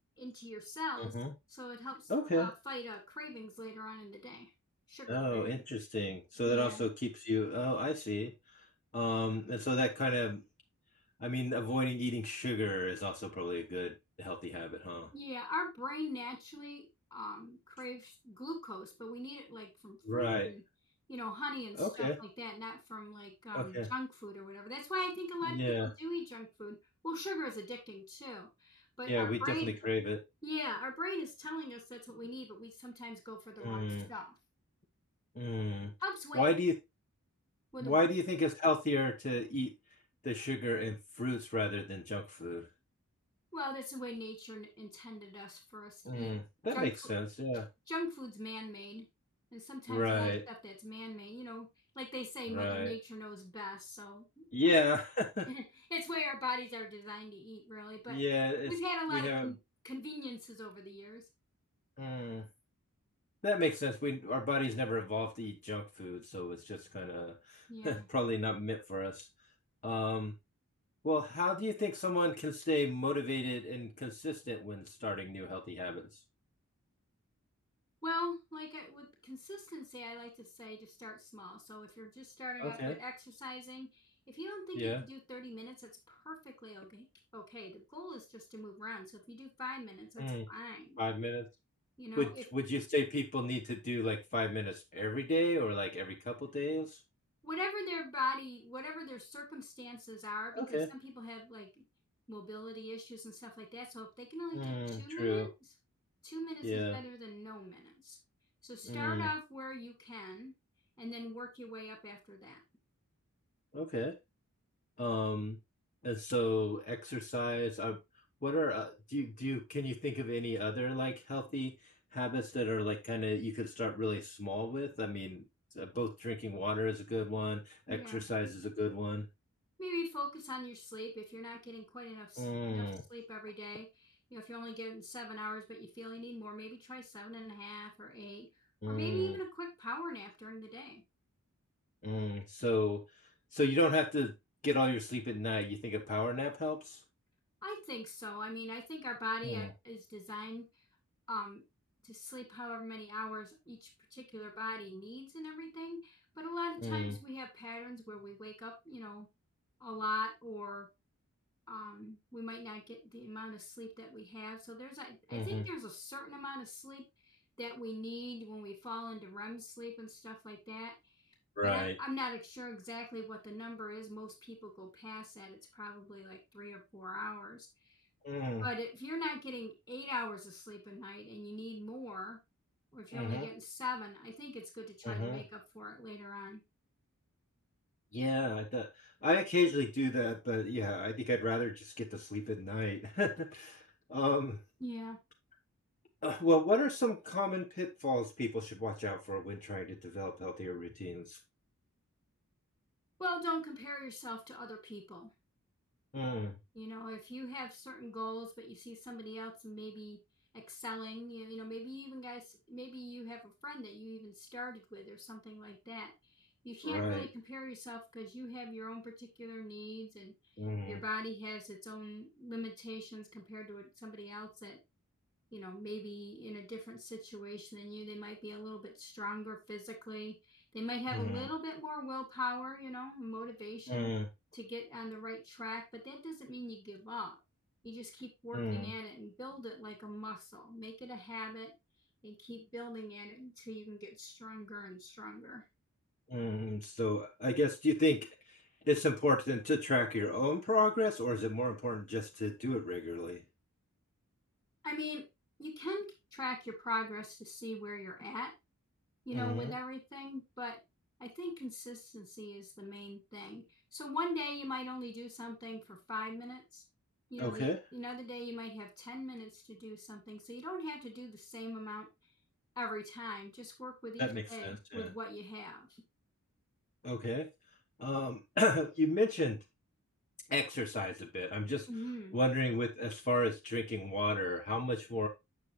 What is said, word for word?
into your cells, Mm-hmm. so it helps uh, Okay. fight uh, cravings later on in the day. Sugar Oh, cravings. interesting. So that Yeah. also keeps you. Oh, I see. Um, and so that kind of. I mean, avoiding eating sugar is also probably a good healthy habit, huh? Yeah, our brain naturally um craves glucose, but we need it like from fruit Right. and you know honey and stuff Okay. like that, not from like um Okay. junk food or whatever. That's why I think a lot of people Yeah. do eat junk food. Well, sugar is addicting too, but Yeah, our we brain, definitely crave it. yeah, our brain is telling us that's what we need, but we sometimes go for the wrong Mm, stuff. mm. Helps weight Why do you with the why do what? you think it's healthier to eat the sugar in fruits rather than junk food? Well, that's the way nature n- intended us for us to eat. Mm, that Junk makes food, sense. Yeah. junk food's man-made, and sometimes a lot of Right. stuff that's man-made, you know, like they say, Mother Right. Nature knows best. So that's Yeah. it's way our bodies are designed to eat, really. But Yeah, we've it's had a we lot of have. con- conveniences over the years. Mm, that makes sense. We our bodies never evolved to eat junk food, so it's just kinda Yeah. probably not meant for us. Um, well, how do you think someone can stay motivated and consistent when starting new healthy habits? Well, like I, with consistency, I like to say to start small. So if you're just starting out with Okay. exercising, if you don't think you can Yeah. do thirty minutes, that's perfectly okay. Okay. The goal is just to move around. So if you do five minutes, that's Mm, fine. five minutes? You know, Would if would you say people need to do, like, five minutes every day or, like, every couple days? whatever their body, whatever their circumstances are, because Okay. some people have like mobility issues and stuff like that. So if they can only do Mm, two true. minutes, two minutes is Yeah. better than no minutes. So start Mm, off where you can and then work your way up after that. okay. Um, and so exercise, uh, what are, uh, do you do you can you think of any other, like, healthy habits that are, like, kinda you could start really small with? I mean, uh, both drinking water is a good one, Yeah. exercise is a good one. Maybe focus on your sleep if you're not getting quite enough s- enough Mm, sleep every day. You know, if you're only getting seven hours but you feel you need more, maybe try seven and a half or eight, or maybe even mm, a quick power nap during the day. mm, so so you don't have to get all your sleep at night, you think a power nap helps? I think so. I mean, I think our body uh, Mm, is designed um, to sleep however many hours each particular body needs and everything. But a lot of times mm, we have patterns where we wake up, you know, a lot, or um, we might not get the amount of sleep that we have. So there's, I, I think mhm, there's a certain amount of sleep that we need when we fall into R E M sleep and stuff like that. But I'm, right. I'm not sure exactly what the number is. Most people go past that. It's probably like three or four hours. Mm, But if you're not getting eight hours of sleep a night and you need more, or if you're only mhm, getting seven, I think it's good to try to mhm. make up for it later on. Yeah, I do I occasionally do that, but yeah, I think I'd rather just get to sleep at night. Um, Yeah. uh, well, what are some common pitfalls people should watch out for when trying to develop healthier routines? Well, don't compare yourself to other people. Mm, You know, if you have certain goals, but you see somebody else maybe excelling, you, you know, maybe you even guys, maybe you have a friend that you even started with or something like that. You can't really right. compare yourself because you have your own particular needs and your Mm, body has its own limitations compared to what somebody else that you know, maybe in a different situation than you. They might be a little bit stronger physically. They might have a mhm, little bit more willpower, you know, motivation mm, to get on the right track, but that doesn't mean you give up. You just keep working mm, at it and build it like a muscle. Make it a habit and keep building at it until you can get stronger and stronger. mm. So, I guess, do you think it's important to track your own progress, or is it more important just to do it regularly? I mean, you can track your progress to see where you're at, you know, with Mhm, everything. But I think consistency is the main thing. So one day you might only do something for five minutes. You know, the okay. another day you might have ten minutes to do something. So you don't have to do the same amount every time. Just work with That each makes day sense, with yeah. what you have. Okay. Um, you mentioned exercise a bit. I'm just hmm wondering with as far as drinking water, how much more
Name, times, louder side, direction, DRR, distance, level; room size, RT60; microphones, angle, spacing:
voice 1, 0.2-1.1 1.5-4.5 4.9-5.6 6.5-6.9 15.1-20.6 21.1-26.8 27.0-29.8 30.4-34.3 36.0-36.4 37.7-38.0 43.5-46.5 46.7-46.9 47.9-49.1 49.5-51.7 51.9-54.7 55.5-55.6 55.9-58.2 58.7-59.6 59.8-61.2 67.7-68.1 78.0-87.1 87.3-91.0 92.0-92.4 97.4-101.8 102.3-105.5 106.2-108.2 108.6-110.5 111.0-112.6 127.9-128.3 129.8-138.5 138.9-141.0 147.6-150.7 151.3-151.6 152.0-159.3 159.8-160.9 161.7-167.1 167.6-170.9 171.6-177.7 178.6-182.4 182.9-186.6 194.8-195.2 203.2-205.3 206.7-210.2 210.5-216.1 216.6-220.3 220.9-224.8 225.5-234.1 234.5-237.4 237.8-241.7 242.2-245.6 254.8-255.2 255.6-258.5 259.3-260.8 261.2-263.6 263.9-266.8 267.3-272.1 272.8-275.9 281.9-282.4, left 1 dB, 15° left, 2 dB, 2.5 m, -43 dB
voice 2, 1.0-1.3 2.1-2.5 5.1-8.3 8.9-10.4 11.2-15.1 20.0-20.5 21.8-22.2 23.5-23.9 25.4-25.9 29.1-30.2 33.6-34.1 35.3-35.9 36.3-36.7 37.8-39.7 40.2-42.7 46.0-47.7 49.9-50.4 52.5-52.9 54.5-55.5 58.1-58.7 59.1-59.5 62.0-62.5 63.4-69.3 69.8-70.3 71.0-76.1 82.6-83.0 84.7-85.0 90.2-90.5 91.0-91.5 92.2-97.0 100.6-100.9 104.5-105.5 106.6-107.0 108.8-109.3 113.7-114.1 115.0-115.6 116.0-118.0 118.4-121.7 122.1-125.4 125.7-129.3 132.4-133.0 138.8-139.4 142.0-143.0 143.5-144.3 144.6-147.0 149.4-149.7 156.8-157.1 165.3-165.6 171.6-172.0 178.2-178.6 183.1-183.5 185.0-185.4 188.1-194.6 196.2-201.4 206.1-206.5 216.8-217.3 220.6-221.0 231.1-231.5 233.9-234.3 238.5-238.9 246.3-248.2 248.5-248.6 248.8-253.4 259.3-259.7 267.4-267.8 274.2-275.1 277.0-277.5 278.0-279.6 280.5-281.9 282.3-285.3, left 1 dB, 35° left, 3 dB, 1.1 m, -34 dB
9.2 x 6.6 x 3.1 m, 0.22 s
head